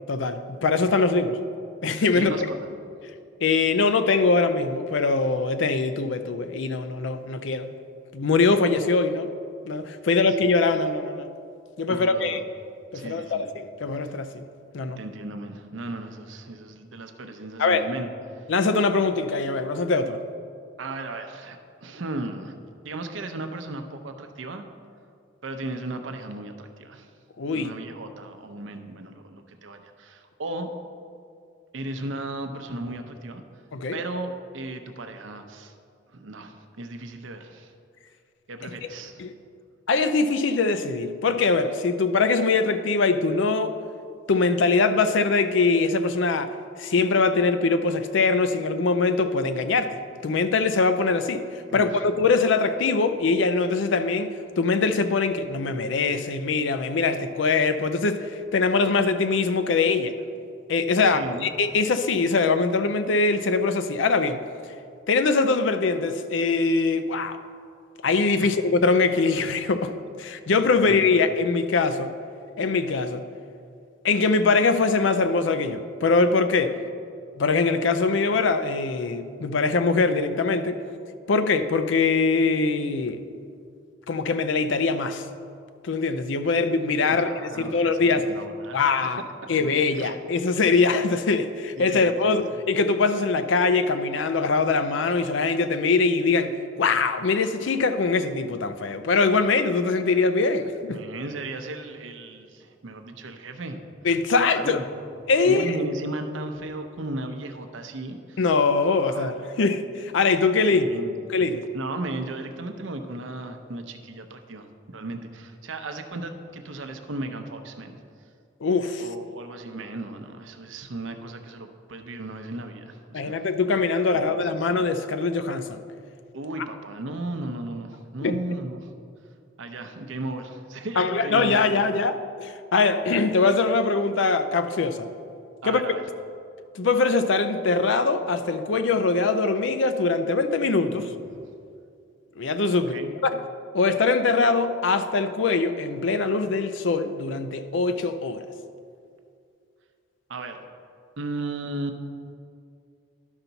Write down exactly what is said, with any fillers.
Total. Para eso están los libros. Yo me Eh, no, no tengo ahora mismo, pero he tenido y tuve, tuve. Y no, no, no, no quiero. Murió, falleció y no. no. Fui de los que lloraban, no, no, no. no. Yo prefiero que. Prefiero sí, estar así. Prefiero estar así. No, no. Te entiendo, men. No, no, eso es, eso es de las peores sensaciones. A ver, men. Lánzate una preguntita y a ver, lánzate otra. A ver, a ver. Hmm. Digamos que eres una persona poco atractiva, pero tienes una pareja muy atractiva. Uy. Una viejota o un men, bueno, lo, lo que te vaya. O eres una persona muy atractiva, okay, pero eh, tu pareja, no, es difícil de ver. ¿Qué prefieres? Ahí es difícil de decidir. Porque, a ver, si tu pareja es muy atractiva y tú no, tu mentalidad va a ser de que esa persona siempre va a tener piropos externos y en algún momento puede engañarte. Tu mental se va a poner así. Pero cuando tú eres el atractivo y ella no, entonces también tu mental se pone en que no me merece, mírame, mira este cuerpo. Entonces te enamoras más de ti mismo que de ella. Eh, o sea, es así, o sea, lamentablemente el cerebro es así. Ahora bien, teniendo esas dos vertientes, eh, wow, ahí es difícil encontrar un equilibrio. Yo preferiría, en mi caso, en mi caso, en que mi pareja fuese más hermosa que yo. Pero ¿por qué? Porque en el caso mío, ¿verdad? Eh, mi pareja es mujer directamente. ¿Por qué? Porque como que me deleitaría más. ¿Tú entiendes? Yo poder mirar y decir todos los días, ¡ah, qué bella! Eso sería, es hermoso. Y que tú pases en la calle caminando, agarrado de la mano y la gente te mire y digan, ¡wow! Mira esa chica con ese tipo tan feo. Pero igualmente tú te sentirías bien. Bien, serías el, el, mejor dicho, el jefe. ¡Exacto! ¡Eh! Ese man tan feo con una viejota así. No, o sea. Ahora, ¿y tú qué le ¿Qué le No, me, yo directamente me voy con una, una chiquilla atractiva, realmente. O sea, haz de cuenta que tú sales con Megan Fox, man. Uf. O, o algo así, man. No, no, eso es una cosa que solo puedes vivir una vez en la vida. Imagínate tú caminando agarrado de la mano de Scarlett Johansson. Uy, papá, no, no, no, no, no. no. Allá, game over. ¿Sí? Ah, no, ya, ya, ya. A ver, te voy a hacer una pregunta capciosa. ¿Qué prefieres? ¿Tú prefieres estar enterrado hasta el cuello rodeado de hormigas durante veinte minutos? Ya tú supes. O estar enterrado hasta el cuello en plena luz del sol durante ocho horas. A ver. Mmm...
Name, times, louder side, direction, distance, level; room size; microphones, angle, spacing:
voice 1, 0.1-1.4 1.8-2.3 3.4-7.7 8.1-9.3 9.7-11.3 11.8-12.4 12.9-14.5 14.7-15.0 17.6-17.8 18.5-20.2 27.4-27.7 33.7-34.0 39.2-39.3 39.9-43.8 44.3-46.5 46.8-50.0 50.2-51.4 51.7-54.3 54.6-60.1 60.7-64.4 65.1-67.4 68.0-72.1 72.6-73.2 74.0-76.8 77.4-80.8 81.3-83.2 84.1-85.2 85.8-88.4 88.7-89.2 89.5-101.0 104.0-104.8 105.3-105.7 108.4-110.9 111.3-111.6 118.6-119.0 123.1-125.8 128.2-128.4 131.0-135.1 135.6-136.0 136.7-141.0 142.4-142.9 143.2-143.4 143.7-148.4, left 4 dB, 80° left, 0.5 m, -22 dB
voice 2, 2.1-2.7 10.1-10.4 11.9-12.4 12.9-13.5 15.0-18.5 20.8-22.6 22.8-24.6 25.4-27.1 27.5-30.7 31.7-33.4 33.9-35.7 36.1-37.7 38.5-39.2 51.7-52.1 61.0-61.5 68.4-68.6 70.7-71.1 76.8-76.9 87.2-89.2 89.9-90.1 91.8-92.2 100.9-103.8 104.4-104.9 105.5-108.4 109.0-109.3 110.7-111.2 111.7-118.0 119.0-123.5 124.4-124.5 126.3-128.9 129.6-131.6 135.6-136.0 140.8-141.5 142.9-143.1 150.3-150.7 151.2-152.0, right 2 dB, 80° right, 0.7 m, -35 dB
11.5 x 5.7 x 4.0 m
head